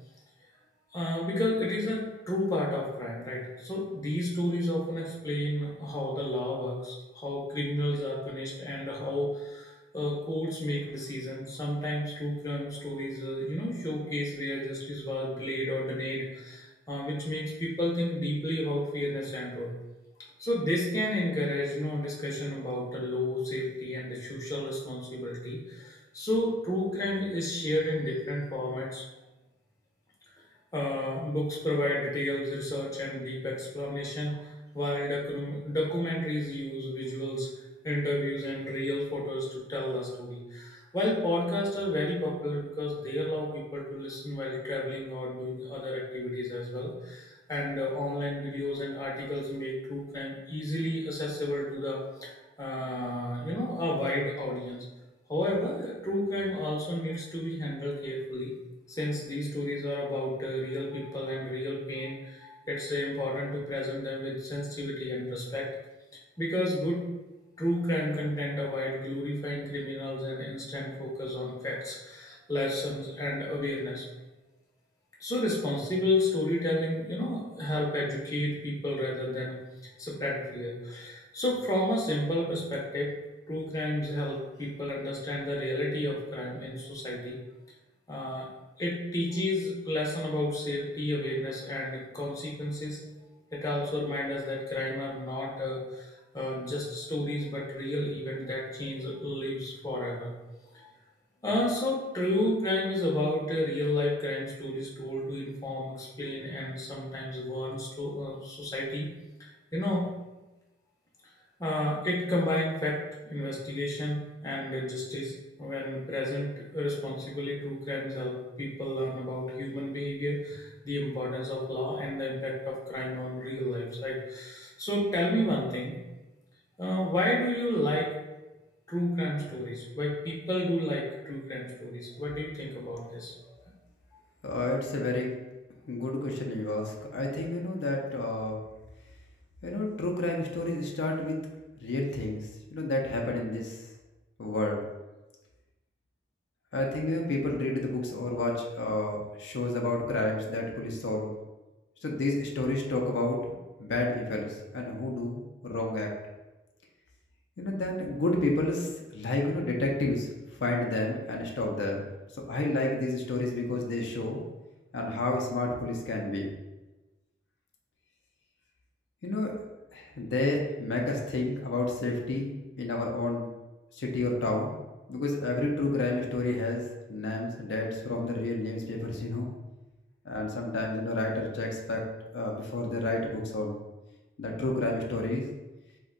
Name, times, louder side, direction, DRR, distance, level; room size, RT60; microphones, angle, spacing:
voice 1, 0.9-19.7 20.4-29.0 30.7-37.5 37.8-54.8 55.3-58.5 58.9-65.7 66.4-67.1 67.6-74.0 75.2-79.6 80.0-83.1 83.5-87.4 88.1-88.5 88.8-93.0 93.5-100.3 100.7-100.9 101.4-109.1 109.4-110.1 111.6-113.0 113.2-126.0 126.8-128.1 128.9-133.5, left 1 dB, 20° left, -4 dB, 0.5 m, -32 dB
voice 2, 134.4-135.3 135.9-138.6 139.6-141.4 141.8-143.8 144.4-144.8 146.7-151.3 152.0-153.5 153.8-156.1 157.6-160.3 160.6-162.1 162.5-164.4 164.9-166.5 169.2-169.5 169.9-172.5 172.8-173.4 173.9-174.8 175.1-176.8 177.1-179.5 180.2-182.0 182.3-183.8 184.4-185.5, left 2 dB, 70° left, 1 dB, 0.4 m, -30 dB
2.5 x 2.1 x 3.7 m, 1.1 s
head